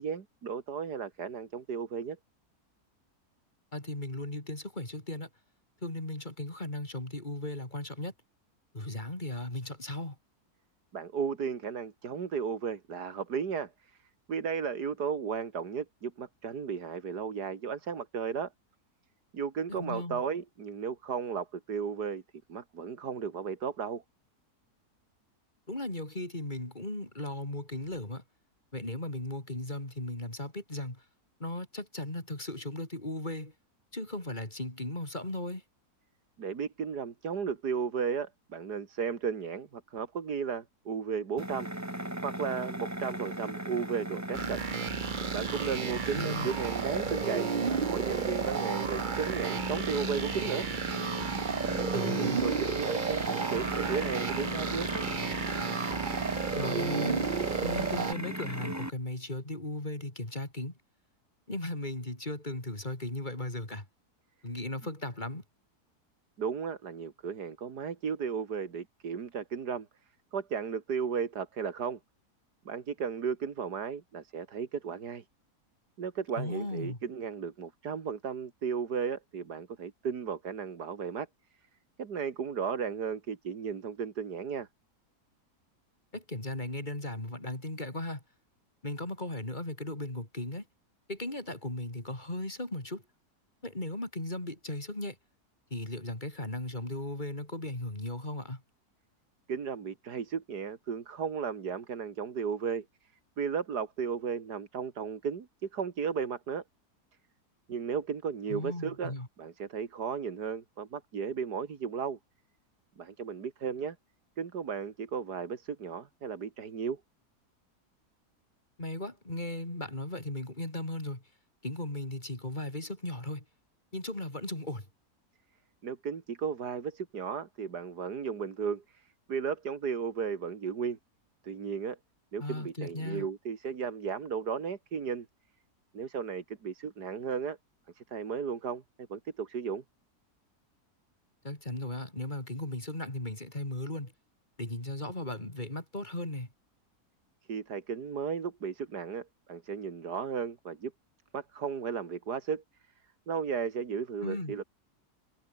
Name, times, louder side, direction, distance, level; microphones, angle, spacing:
voice 1, 0.0-2.2 10.9-14.0 14.3-18.5 19.3-22.2 22.5-24.0 36.4-44.9 45.3-50.7 51.6-54.9 66.4-69.9 70.3-72.0 72.7-75.3 76.0-81.3 82.0-84.7 99.5-102.9 103.4-106.6 107.7-109.1 109.4-112.2 113.0-114.0 114.4-117.0 125.8-131.0 131.4-132.0 132.3-135.3 135.9-137.6 137.9-138.8 139.1-139.8 147.5-150.9 151.3-152.6 153.3-154.6, right 6 dB, 80° right, 2.4 m, -35 dB
voice 2, 3.7-5.3 5.8-8.1 8.7-10.2 19.7-20.2 25.7-28.2 28.7-31.0 31.4-33.5 33.9-35.6 46.1-46.5 51.9-52.4 56.6-57.3 57.6-60.8 61.5-63.9 64.4-65.4 76.4-77.0 86.1-88.2 88.8-90.7 91.1-93.0 93.6-95.2 95.7-98.6 108.5-109.3 118.8-121.2 121.6-123.4 123.9-124.9 132.4-133.3 141.4-144.1 144.6-146.5 154.2-154.5, left 1 dB, 30° left, 4.5 m, -37 dB
sound 1, 41.4-58.9, right 1 dB, 10° right, 3.2 m, -38 dB
sound 2, 44.3-58.1, right 5 dB, 35° right, 1.1 m, -32 dB
omnidirectional pair, 1.7 m